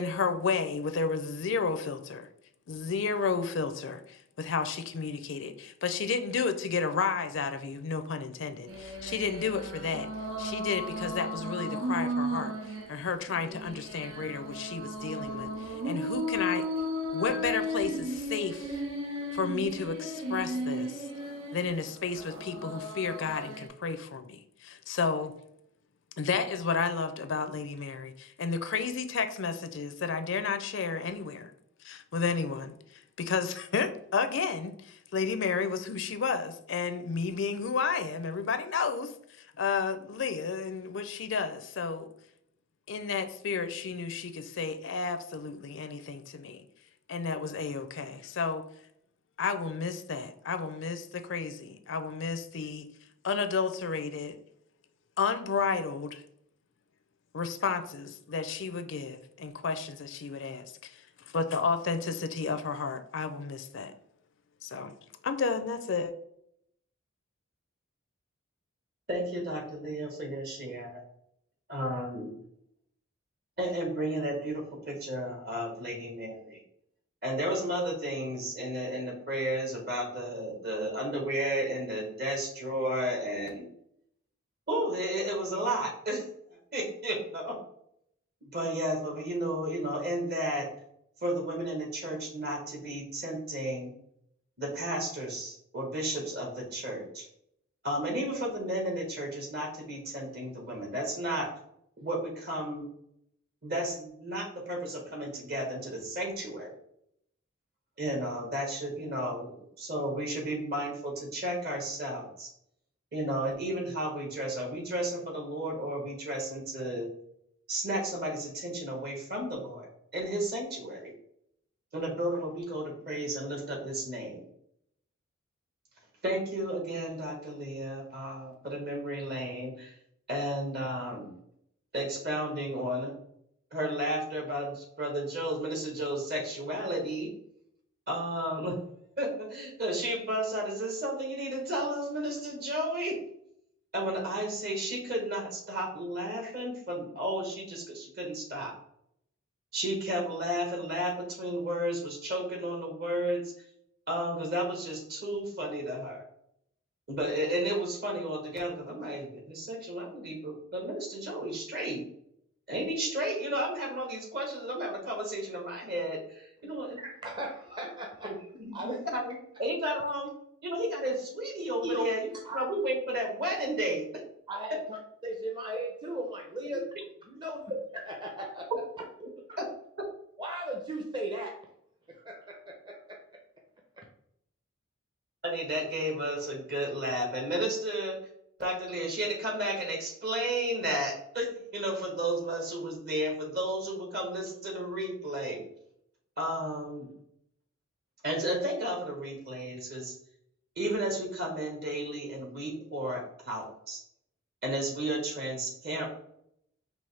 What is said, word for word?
her way, where there was zero filter, zero filter with how she communicated. But she didn't do it to get a rise out of you, no pun intended. She didn't do it for that. She did it because that was really the cry of her heart, and her trying to understand greater what she was dealing with. And who can I, what better place is safe for me to express this than in a space with people who fear God and can pray for me? So that is what I loved about Lady Mary, and the crazy text messages that I dare not share anywhere with anyone, because again, Lady Mary was who she was, and me being who I am, everybody knows uh, Leah and what she does. So in that spirit, she knew she could say absolutely anything to me, and that was a-okay. So I will miss that. I will miss the crazy. I will miss the unadulterated, unbridled responses that she would give and questions that she would ask. But the authenticity of her heart, I will miss that. So I'm done. That's it. Thank you, Doctor Leah, for your share. Um, and, and bringing that beautiful picture of Lady Mary. And there were some other things in the in the prayers about the, the underwear in the desk drawer, and oh, it, it was a lot, you know. But yes, but you know, you know, in that, for the women in the church not to be tempting the pastors or bishops of the church, um, and even for the men in the churches not to be tempting the women. That's not what we come. That's not the purpose of coming together into the sanctuary. You know, that should, you know, so we should be mindful to check ourselves, you know, and even how we dress. Are we dressing for the Lord, or are we dressing to snatch somebody's attention away from the Lord in his sanctuary, in the building where we go to praise and lift up his name? Thank you again, Doctor Leah, uh, for the memory lane and um, expounding on her laughter about Brother Joe's, Minister Joe's sexuality. Um, she busts out, is this something you need to tell us, Minister Joey? And when I say she could not stop laughing from, oh, she just, she couldn't stop. She kept laughing, laughed between words, was choking on the words, um, because that was just too funny to her. But, and it was funny altogether, because I'm like, his sexuality, but, but Minister Joey's straight. Ain't he straight? You know, I'm having all these questions, and I'm having a conversation in my head. You know what? Ain't got um, you know, he got his sweetie over you know, there. You know, we wait for that wedding date. I had a conversation in my head too. I'm like, Leah, you know, why would you say that? I mean, that gave us a good laugh. And Minister Doctor Leah, she had to come back and explain that, you know, for those of us who was there, for those who would come listen to the replay. Um, and so thank God for the replays, because even as we come in daily and we pour out, and as we are transparent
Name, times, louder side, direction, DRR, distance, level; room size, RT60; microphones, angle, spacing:
voice 1, 0.0-2.3 2.7-10.1 10.4-16.7 17.1-18.8 19.3-21.1 21.5-25.3 26.2-31.5 31.8-42.1 42.9-46.6 47.1-48.6 49.4-52.9 53.2-54.4 55.2-56.2 57.3-63.9 64.6-64.9 65.2-66.1, left 5 dB, 65° left, 9 dB, 0.4 m, -32 dB
sound 1, 8.7-23.7, equal, 85° right, 1.0 m, -35 dB
voice 2, 69.1-71.0 71.7-72.3 73.6-76.6 77.2-83.7 84.7-86.2 86.7-87.6 88.5-90.7 91.2-93.9 94.6-97.3 97.8-101.5 102.0-102.9 103.6-106.7 108.0-112.5 113.1-117.1 117.7-121.1 121.9-124.4 126.2-129.9 130.3-131.3 131.9-133.1 133.7-137.3 138.1-138.8 139.2-143.2 143.9-148.7 149.7-153.4 154.1-156.2 157.1-162.0 162.7-167.0 168.6-170.3 170.6-172.3 172.5-174.2 179.6-179.7 185.4-188.2 188.6-195.6 196.4-197.1 198.2-200.1 200.8-204.0 204.6-206.1, right 1 dB, 50° right, 0 dB, 1.5 m, -33 dB
voice 3, 167.0-168.3 168.7-169.0 171.8-172.1 172.4-172.6 174.5-175.0 175.2-176.8 177.3-177.6 178.1-178.7 179.5-179.6 180.4-181.5 182.2-183.2, right 1 dB, 20° right, 1 dB, 0.7 m, -36 dB
5.4 x 3.0 x 3.3 m, 0.71 s
head